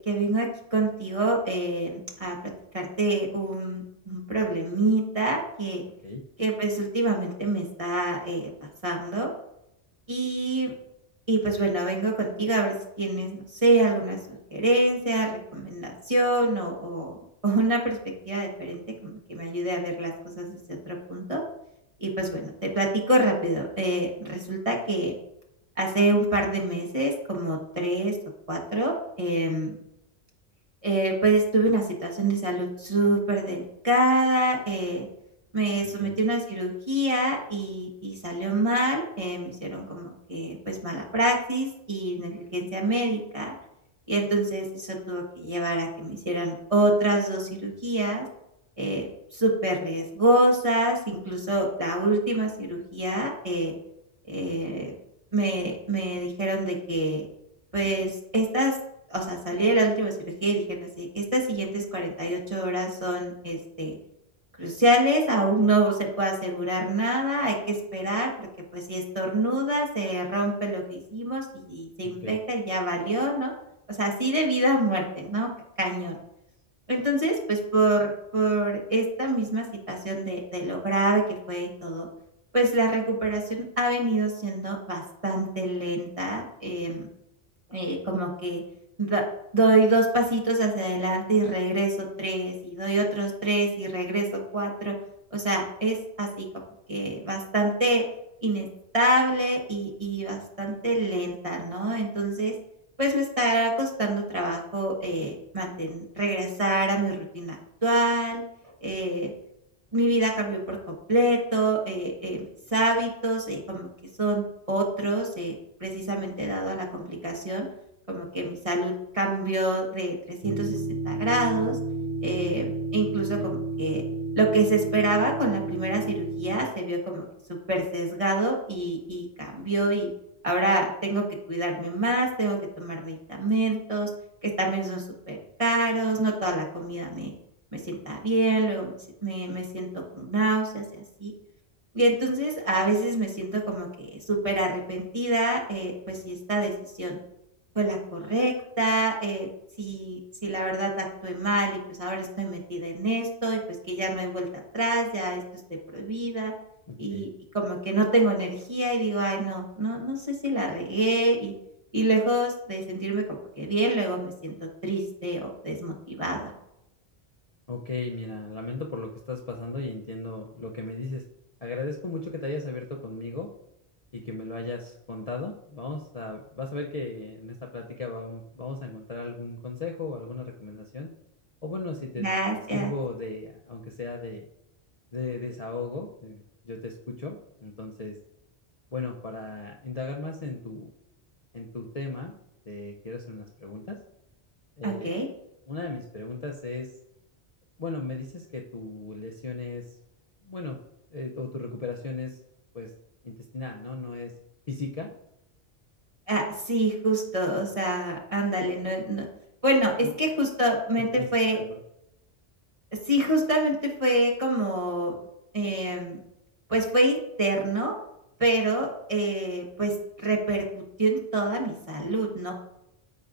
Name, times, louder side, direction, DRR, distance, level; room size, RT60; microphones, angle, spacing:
voice 1, 0.0-2.4 2.7-5.8 6.4-9.3 10.1-10.7 11.3-18.0 18.2-20.6 20.8-21.4 22.0-25.1 25.8-28.2 28.5-29.7 30.8-35.1 35.5-43.5 44.1-48.3 48.8-53.7 54.3-54.9 55.3-57.2 57.7-58.8 59.1-60.1 60.4-64.0 64.6-73.5 73.9-75.5 75.8-76.2 76.9-82.1 82.5-87.1 87.7-88.6 89.0-89.2 89.5-94.9 95.3-96.5 96.9-98.0 98.4-98.7 98.9-102.5 103.0-108.4 108.8-109.3 109.9-110.8 111.1-112.4 112.7-113.9 114.2-115.5 115.8-117.7 118.1-121.8 122.2-124.0 124.4-130.1 130.4-134.1 134.4-137.3 137.7-138.9 139.2-141.3 141.9-146.7 147.0-147.2 147.7-149.5 149.8-153.6 153.9-154.5 154.7-155.4 155.9-156.5 157.0-157.3 157.5-161.5 161.9-166.5 182.2-182.9 194.8-195.3 206.3-209.3 209.6-211.6 213.1-215.1 215.5-216.2 216.7-217.9 218.4-222.5, right 1 dB, 30° right, -1 dB, 1.5 m, -26 dB
voice 2, 35.8-36.2 72.0-72.4 123.4-123.5 156.9-157.3 167.7-171.2 171.6-173.5 174.1-181.1 181.6-182.3 182.7-184.5 185.1-188.2 188.9-190.9 191.5-192.3 192.7-194.0 194.8-195.1 195.7-196.9 197.8-200.0 200.4-200.8 201.1-202.4 202.7-202.9 203.2-204.3 204.7-205.1 210.0-210.1 211.1-211.3 211.5-211.8, left 3 dB, 40° left, 0 dB, 0.7 m, -36 dB
sound 1, 120.4-126.6, right 3 dB, 80° right, 1.4 m, -31 dB
14.0 x 4.6 x 2.6 m, 0.82 s
omnidirectional pair, 1.2 m